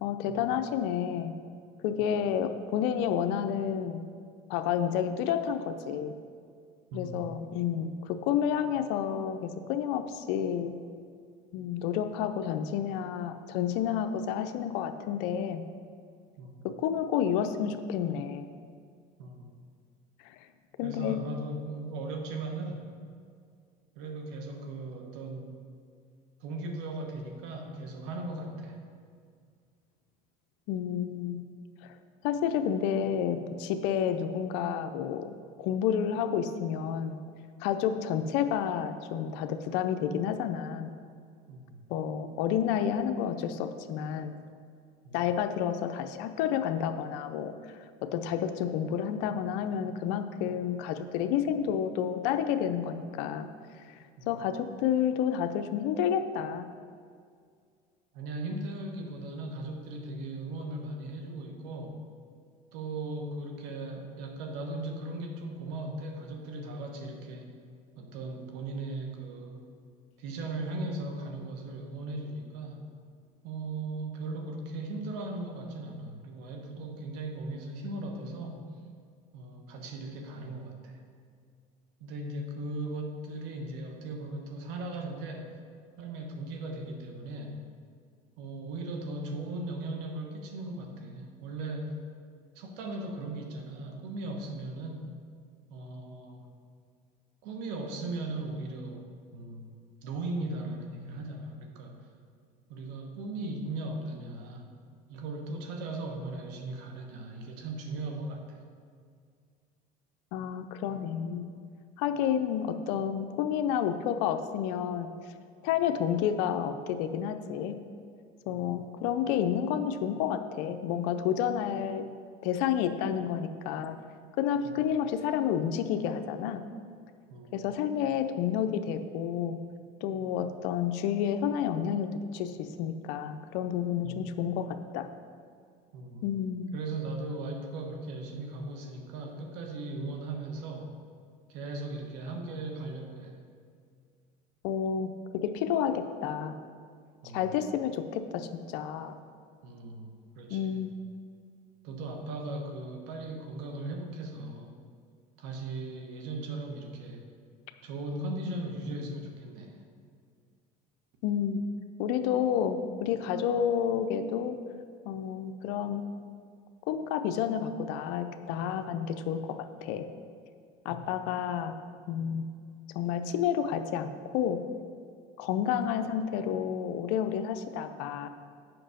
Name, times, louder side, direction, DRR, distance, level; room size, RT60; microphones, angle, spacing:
voice 1, 0.0-1.4 1.8-4.0 4.5-6.1 6.9-10.7 11.5-15.6 16.6-18.5 20.2-20.5 20.8-21.2 30.7-31.5 31.8-32.0 32.2-37.2 37.6-40.9 41.9-44.3 45.1-53.5 53.7-53.9 54.3-56.7 110.3-111.5 112.0-115.3 115.6-117.8 118.5-122.1 122.4-124.0 124.4-126.6 127.5-129.6 130.0-135.1 136.2-136.7 144.6-146.6 147.3-149.2 150.5-150.9 161.2-161.7 162.0-164.6 165.1-166.1 166.9-170.1 170.8-171.8 172.1-172.5 172.9-174.7 175.4-178.3, left 9 dB, 75° left, 8 dB, 0.5 m, -30 dB
voice 2, 6.9-7.3 16.4-16.7 19.2-19.5 20.8-22.8 23.9-25.5 26.4-28.8 41.5-41.8 45.0-45.3 54.2-54.4 58.1-62.0 62.7-67.5 68.0-69.7 70.2-72.9 73.4-78.7 79.3-81.0 82.0-85.6 86.0-87.6 88.4-92.0 92.5-95.1 95.7-96.5 97.4-102.1 102.7-104.7 105.1-108.6 118.5-118.8 124.6-124.8 127.3-127.5 134.0-134.2 135.9-136.3 136.7-140.9 141.5-143.4 147.2-147.5 149.6-150.8 151.8-154.8 155.4-157.3 157.8-159.8 170.9-171.0, right 2 dB, 80° right, 3 dB, 1.3 m, -38 dB
7.8 x 5.9 x 5.0 m, 2.1 s
supercardioid pair, 100°, 18 cm